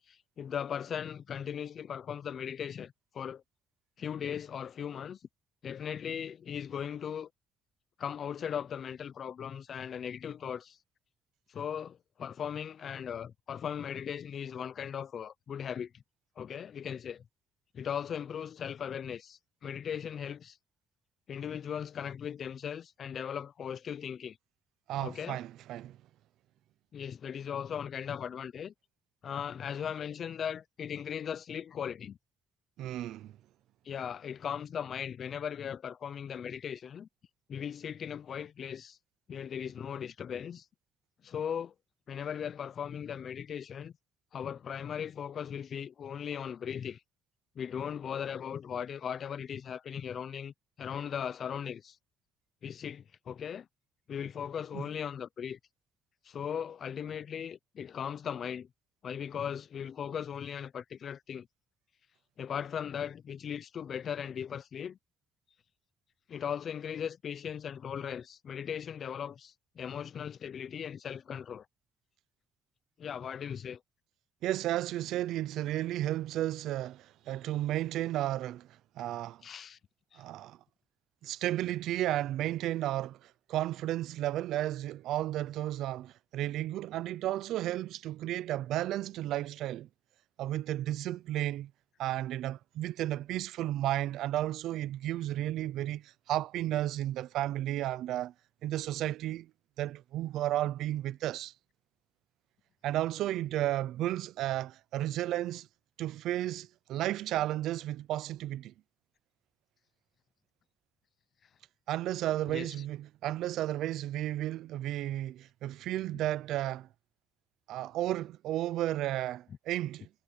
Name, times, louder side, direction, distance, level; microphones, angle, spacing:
voice 1, 0.1-3.4 4.0-5.2 5.6-7.3 8.0-10.8 11.5-16.0 16.4-17.2 17.7-20.6 21.3-24.4 25.0-25.4 26.9-28.7 29.2-32.2 33.8-37.1 37.5-39.0 39.3-40.7 41.2-41.7 42.1-43.9 44.3-47.0 47.6-52.0 52.6-53.7 54.1-55.6 56.2-58.7 59.0-61.5 62.4-65.0 66.3-71.7 73.0-73.8 79.4-79.8 80.1-80.2 112.5-112.7, left 8 dB, 55° left, 0.8 m, -38 dB
voice 2, 24.9-26.0 32.8-33.3 54.7-54.8 74.4-78.7 79.0-79.4 80.2-80.6 81.2-89.9 90.4-91.7 92.0-98.3 98.6-99.5 99.8-101.5 102.8-105.7 106.0-108.7 111.9-116.9 117.7-120.1, right 13 dB, 80° right, 0.7 m, -33 dB
supercardioid pair, 75°, 0 cm